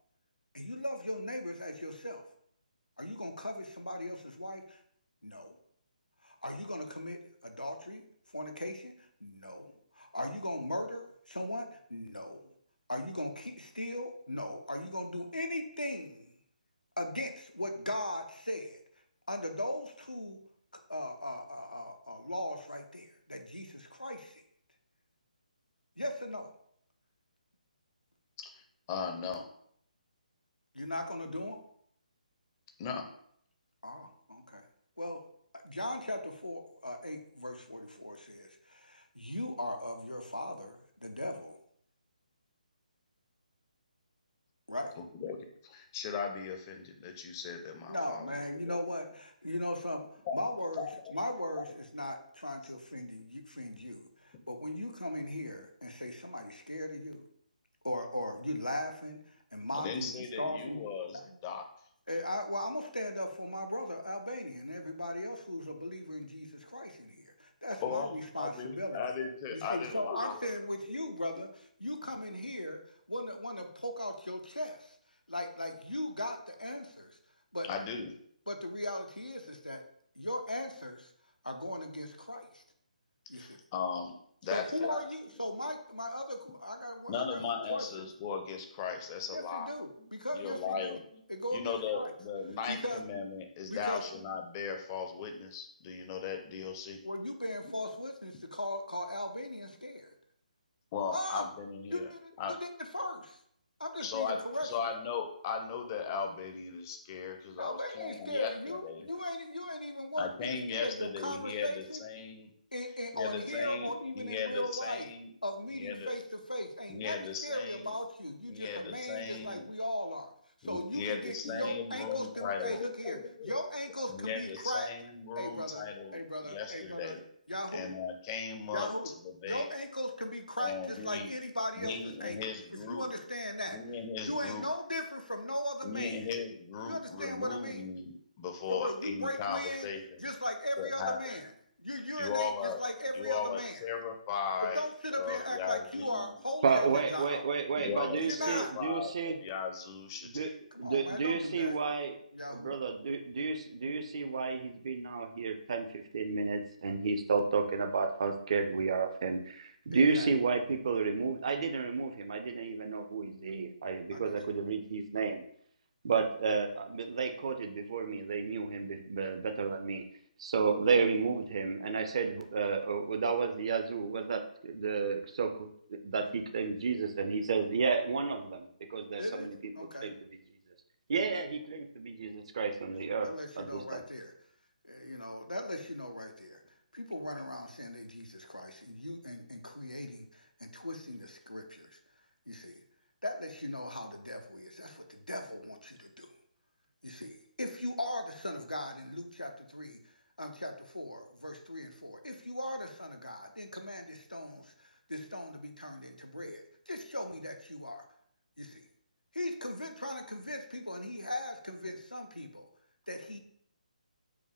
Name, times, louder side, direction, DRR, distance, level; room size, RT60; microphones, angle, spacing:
voice 1, 0.5-2.2 3.0-4.8 5.2-5.6 6.2-8.0 8.3-8.9 9.2-12.5 12.9-16.3 17.0-18.8 19.3-20.4 20.9-24.4 26.0-26.5 30.7-31.6 33.8-34.6 35.0-35.2 35.5-41.6 44.7-44.9 47.9-50.1 50.3-57.2 57.8-59.2 59.5-60.9 61.1-61.4 62.1-69.0 69.5-72.8 73.1-75.0 75.3-77.1 77.5-77.7 78.5-79.8 80.2-81.1 81.4-82.6 83.3-83.6 84.5-87.4 87.7-88.1 89.3-91.0 91.3-92.1 92.7-93.0 93.7-94.0 97.0-100.1 101.1-101.5 101.9-102.6 102.9-103.4 103.8-104.7 107.6-112.0 112.7-115.1 115.4-120.3 120.6-124.9 125.4-127.2 127.5-127.9 128.7-129.1 129.5-133.8 134.3-136.2 136.8-137.9 138.7-139.9 140.2-141.5 141.8-143.8 144.6-147.4 148.2-148.7 150.7-151.8 152.3-152.8 159.9-160.3 164.1-164.4 179.2-180.1 182.8-184.3 184.8-186.6 186.9-192.0 192.5-192.8 193.2-196.3 197.0-200.0 200.4-208.0 208.6-208.8 209.3-212.7 213.1-213.4, left 1 dB, 90° left, 4 dB, 0.6 m, -38 dB
voice 2, 28.9-29.4 32.8-33.1 45.0-45.4 45.6-48.2 48.5-48.8 50.3-50.4 50.8-50.9 51.6-51.7 59.7-61.6 67.8-70.5 71.4-71.5 77.7-78.1 83.3-84.1 84.4-85.0 87.1-89.7 90.3-91.2 91.5-97.0 100.9-102.1 102.4-102.5 104.0-104.4 104.6-109.2 110.2-112.5 113.1-115.3 115.7-116.1 116.9-117.9 118.5-119.6 120.6-123.6 124.1-127.2 127.7-129.7 130.6-131.4 131.8-133.1 133.7-134.6 135.8-140.3 140.8-141.3 142.2-142.8 143.1-144.8 145.1-146.3 147.8-150.5, left 6 dB, 25° left, 4 dB, 0.5 m, -37 dB
voice 3, 146.6-149.4 150.2-150.5 150.8-152.2 152.5-165.4 166.0-170.0 170.4-179.6 180.0-180.1 181.1-183.3 183.6-184.0, right 5 dB, 45° right, 7 dB, 0.5 m, -31 dB
4.6 x 2.2 x 3.5 m, 0.66 s
figure-of-eight pair, 140°, 4 cm